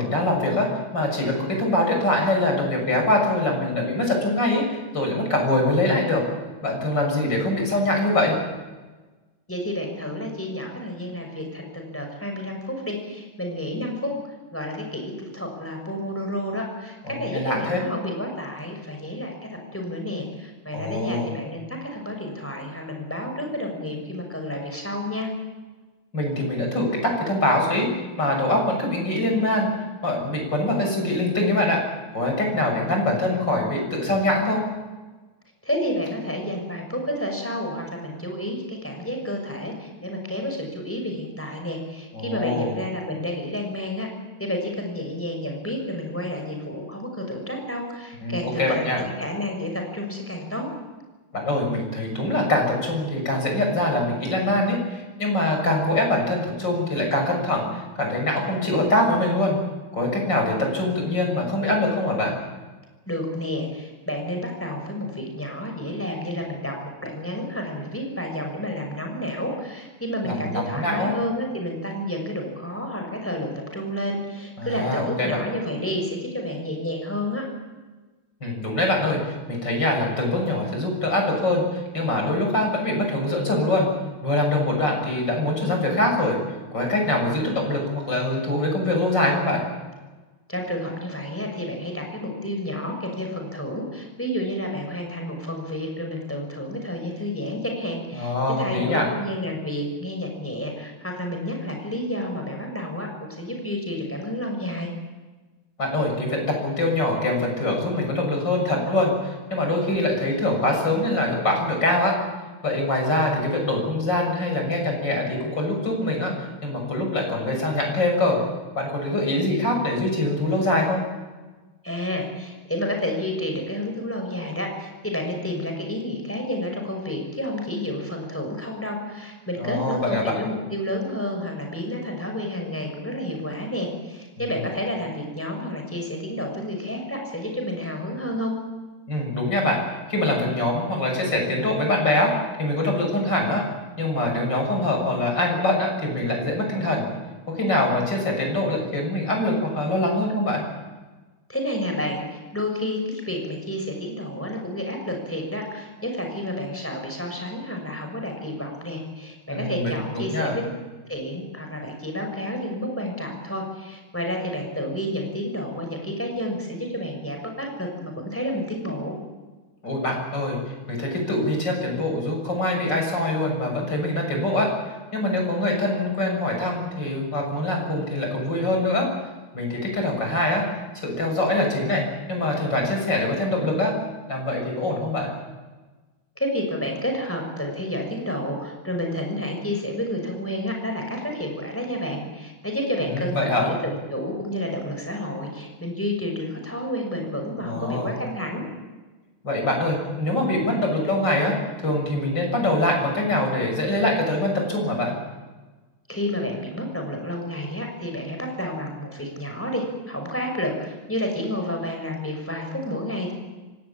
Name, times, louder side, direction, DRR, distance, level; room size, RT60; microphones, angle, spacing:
voice 1, 0.0-6.2 6.6-8.4 17.1-17.8 20.7-21.3 26.1-27.9 28.2-29.7 30.0-31.8 32.1-34.6 42.1-42.7 48.2-49.1 51.3-59.6 59.9-62.4 70.2-70.4 70.6-71.1 74.6-75.4 78.4-83.9 84.2-86.4 86.7-89.6 98.1-99.1 105.8-112.1 112.6-116.3 116.6-118.4 118.7-121.0 129.6-130.4 139.1-139.8 140.1-142.3 142.6-143.6 144.0-147.1 147.5-150.6 159.5-160.6 169.8-179.1 179.5-180.6 181.0-183.9 184.3-185.3 193.0-193.7 197.6-198.2 199.4-205.2, left 1 dB, 55° left, 2 dB, 7.4 m, -23 dB
voice 2, 9.5-25.3 35.6-44.1 44.4-50.7 63.1-77.5 90.5-103.1 103.4-104.9 121.8-138.6 151.5-160.7 161.1-169.2 186.4-198.6 206.1-213.3, left 1 dB, 5° left, 2 dB, 6.3 m, -30 dB
24.5 x 18.5 x 8.8 m, 1.2 s
omnidirectional pair, 2.3 m